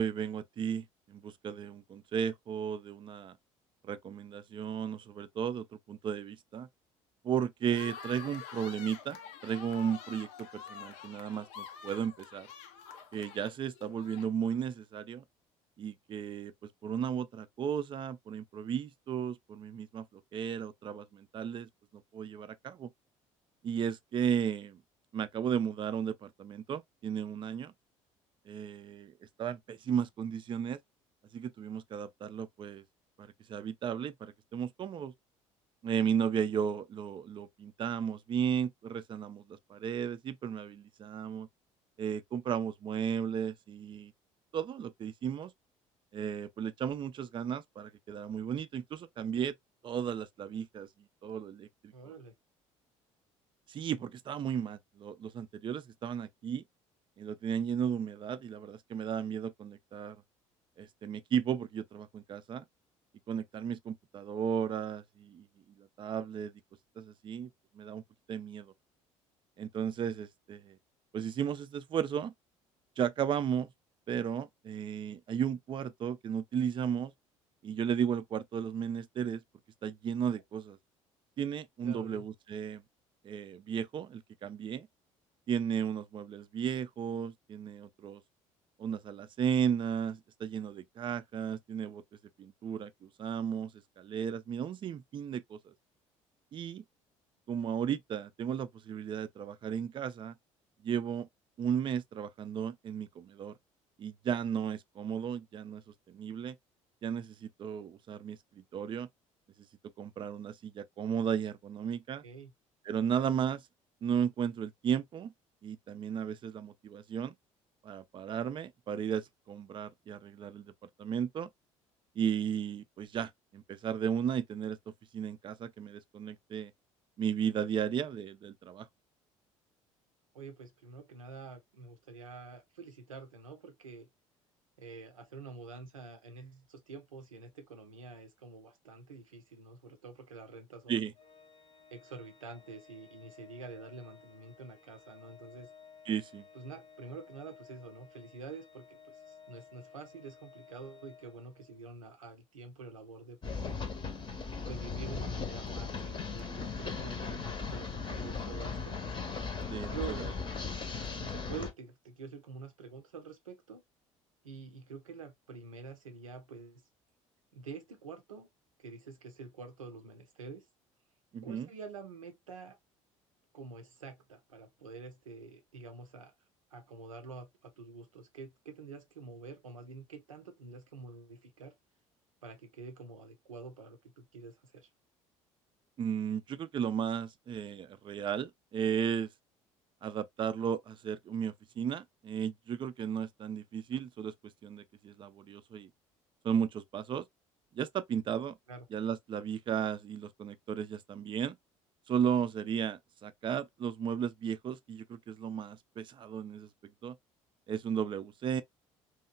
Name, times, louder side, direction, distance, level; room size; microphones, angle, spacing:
voice 1, 0.0-3.3 3.8-6.7 7.2-12.5 13.1-15.2 15.8-16.5 16.8-21.7 22.1-22.9 23.6-24.8 25.1-27.7 28.5-30.8 31.3-32.8 33.2-35.1 35.8-41.5 42.0-44.1 44.5-45.5 46.1-49.5 49.8-50.9 51.2-51.9 53.7-56.6 57.2-60.2 60.8-62.6 63.3-65.5 65.8-66.5 67.0-67.5 67.8-68.0 68.3-68.7 69.6-70.8 71.1-72.3 73.0-73.7 74.1-77.1 77.6-79.4 79.8-80.8 81.4-82.8 83.2-84.9 85.5-88.2 88.8-92.0 92.4-93.7 94.0-95.7 96.5-96.8 97.5-100.3 100.8-101.3 101.6-103.5 104.0-105.8 106.1-106.6 107.0-108.4 108.7-109.1 110.0-112.2 112.9-113.6 114.0-115.3 115.6-117.3 117.8-120.7 121.0-121.5 122.2-124.8 125.1-126.7 127.2-128.9 140.9-141.1 146.1-146.4 159.7-160.2 171.3-171.7 186.0-189.3 190.0-194.3 194.6-195.9 196.4-197.2 197.7-198.6 198.9-201.6 202.1-206.7 207.0-207.2 207.7-208.6, right 8 dB, 30° right, 0.3 m, -34 dB
sound 1, 7.7-14.6, left 7 dB, 60° left, 0.5 m, -47 dB
voice 2, 51.9-52.3 81.8-82.2 112.2-112.5 130.3-134.1 134.8-141.0 141.9-145.7 146.5-153.6 154.7-159.0 159.9-160.2 161.1-163.8 164.4-166.8 167.5-168.5 168.8-170.7 171.4-172.8 173.5-176.3 176.7-181.7 182.4-184.9 198.7-198.8, right 4 dB, 80° right, 0.6 m, -47 dB
Organ, 141.2-151.9, left 6 dB, 80° left, 1.1 m, -57 dB
sound 2, 153.4-161.7, left 5 dB, 30° left, 0.7 m, -37 dB
2.8 x 2.2 x 2.2 m
figure-of-eight pair, 55°, 17 cm